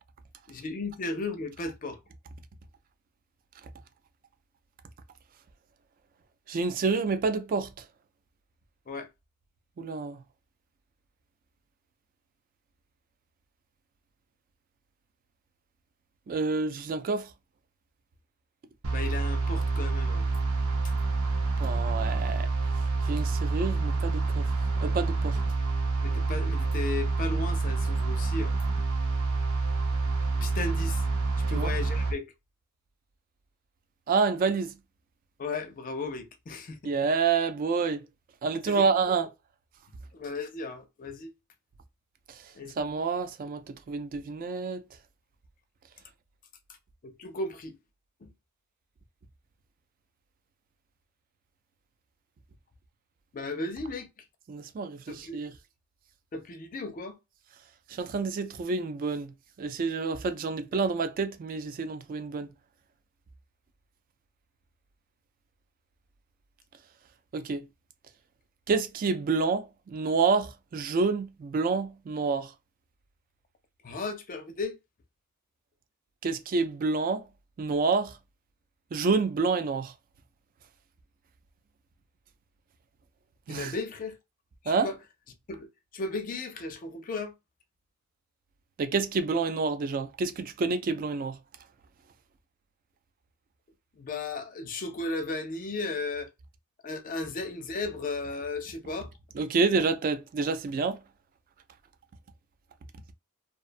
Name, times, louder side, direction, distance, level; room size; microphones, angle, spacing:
voice 1, 0.5-2.0 8.9-9.1 18.9-20.3 26.0-28.6 30.4-31.0 31.5-32.3 35.4-36.9 38.7-38.9 40.1-41.3 42.6-42.9 47.0-47.8 48.2-48.3 53.3-54.1 55.1-55.4 56.3-57.2 73.8-74.8 83.5-84.2 84.6-85.0 85.5-85.7 85.9-87.3 94.0-96.3 96.8-99.1, left 3 dB, 40° left, 0.4 m, -35 dB
voice 2, 6.5-7.7 9.8-10.2 16.3-17.3 21.6-22.5 23.1-24.5 24.8-25.4 31.5-31.7 34.1-34.7 36.8-38.0 38.4-39.3 42.8-44.8 54.5-55.5 58.0-59.3 59.6-62.5 67.3-67.7 68.7-72.5 76.2-77.2 77.6-78.1 78.9-79.9 83.5-83.7 84.7-84.9 88.8-91.4 99.4-101.0, right 4 dB, 40° right, 0.3 m, -28 dB
sound 1, 18.8-32.1, right 3 dB, 80° right, 0.7 m, -27 dB
2.4 x 2.3 x 2.4 m
head